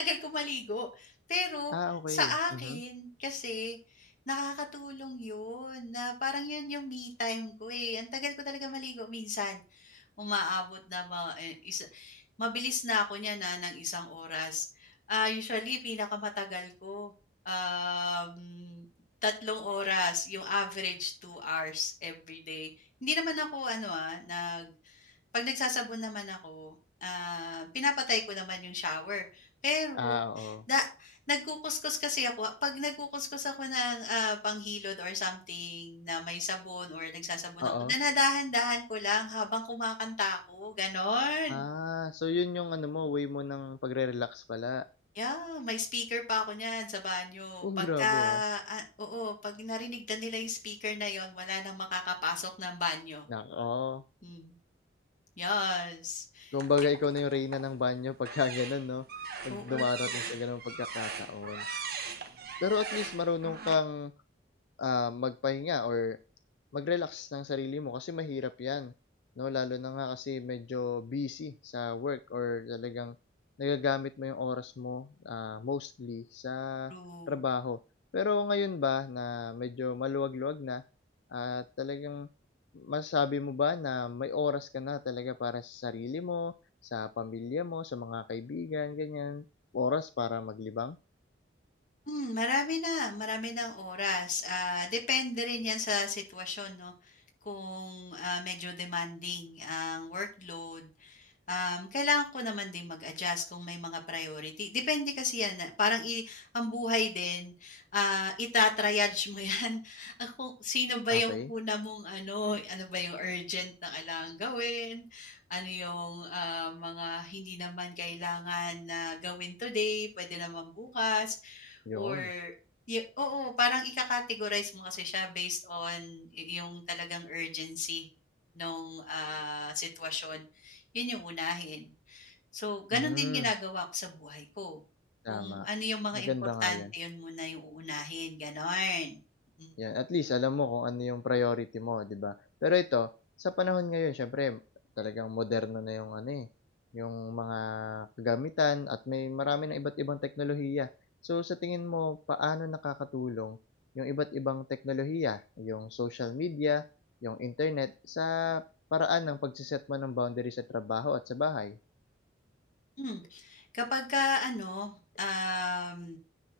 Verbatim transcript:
Tagal ko maligo. Pero Ah, okey. sa Mhm. akin kasi nakakatulong 'yun na parang 'yun yung me time ko, eh. Ang tagal ko talaga maligo minsan umaabot na mga, eh, isa mabilis na ako niyan, ah, ng isang oras. Ah, usually pinakamatagal ko, um, tatlong oras, yung average two hours everyday. Hindi naman ako ano, ah, nag 'pag nagsasabon naman ako, ah, pinapatay ko naman yung shower. Pero Ah, oo. da nagkukuskus kasi ako 'pag nagkukuskus ako ng, ah, panghilod or something na may sabon or nagsasabon ako, Oo. dinadahan-dahan ko lang habang kumakanta ako, gano'n. Ah, so yun yung ano mo, way mo ng pagre-relax pala? Yeah, may speaker pa ako niyan sa banyo. Oh, Pagka grabe, ah. ah, oo, 'pag narinig na nila yung speaker na yun, wala nang makakapasok ng banyo. Naku. Hmm, yes. Kumbaga ikaw na yung reyna ng banyo pagka gano'n 'no, 'pag Oo. dumarating sa gano'ng pagkakataon. Pero at least marunong kang, ah, magpahinga or mag-relax ng sarili mo kasi mahirap 'yan 'no, lalo na nga kasi medyo busy sa work or talagang nagagamit mo yung oras mo, ah, mostly sa True. trabaho. Pero ngayon ba na medyo maluwag-luwag na at talagang masasabi mo ba na may oras ka na talaga para sa sarili mo, sa pamilya mo, sa mga kaibigan, ganyan? Oras para maglibang? Hmm, marami na, marami ng oras. Ah, depende rin 'yan sa sitwasyon 'no, kung, ah, medyo demanding ang workload, um, kailangan ko naman din mag-adjust kung may mga priority. Depende kasi 'yan, na parang i ang buhay din, ah, ita-triage mo 'yan, ah, kung sino ba yung Okey. una mong ano, ano ba yung urgent na kailangang gawin, ano yung, ah, mga hindi naman kailangan na gawin today, puwede naman bukas. Or Yun. yu oo, parang ika-categorize mo kasi siya based on yu yung talagang urgency nung, ah, sitwasyon, yun yung unahin. So, gano'n din Hmm. ginagawa ko sa buhay ko. Tama, Kung ano yung mga maganda nga yan. importante, yun muna yung uunahin, gano'n. Hmm. Yan, at least alam mo kung ano yung priority mo, 'di ba? Pero ito, sa panahon ngayon siyempre talagang moderno na yung ano, eh, yung mga kagamitan at may marami ng iba't ibang teknolohiya. So, sa tingin mo paano nakakatulong yung iba't ibang teknolohiya, yung social media, yung internet sa paraan ng pagse-set mo ng boundary sa trabaho at sa bahay? Hmm, kapagka ano, um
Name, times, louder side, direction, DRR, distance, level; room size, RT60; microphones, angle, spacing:
voice 1, 0.0-1.8 2.1-17.1 17.5-18.9 19.2-22.7 23.0-26.7 27.0-41.7 45.2-53.3 54.2-54.5 55.4-56.5 59.5-59.8 76.9-77.4 92.1-96.9 97.5-122.5 122.9-128.1 128.6-134.8 135.3-136.3 136.6-139.2 139.6-139.7 163.0-166.2, left 3 dB, 45° left, 3 dB, 1.9 m, -33 dB
voice 2, 1.7-2.3 2.6-2.8 30.0-30.6 37.6-37.9 41.5-44.9 47.6-48.4 53.3-54.0 56.5-59.0 59.4-61.6 62.6-64.1 64.8-66.2 66.7-68.9 69.4-73.1 73.6-76.9 77.3-77.8 78.1-80.8 81.3-82.3 82.7-86.5 86.8-89.4 89.7-91.0 111.1-111.5 121.9-122.3 132.9-133.5 135.2-135.7 136.1-136.9 139.8-142.3 142.6-143.1 143.4-144.6 145.0-146.5 146.9-150.9 151.2-153.6 154.0-156.8 157.2-158.6 158.9-161.8, left 5 dB, 70° left, 13 dB, 0.4 m, -32 dB
sound 1, 56.6-57.7 58.2-63.7, right 5 dB, 55° right, 1.4 m, -39 dB
9.8 x 4.3 x 6.2 m, 0.34 s
head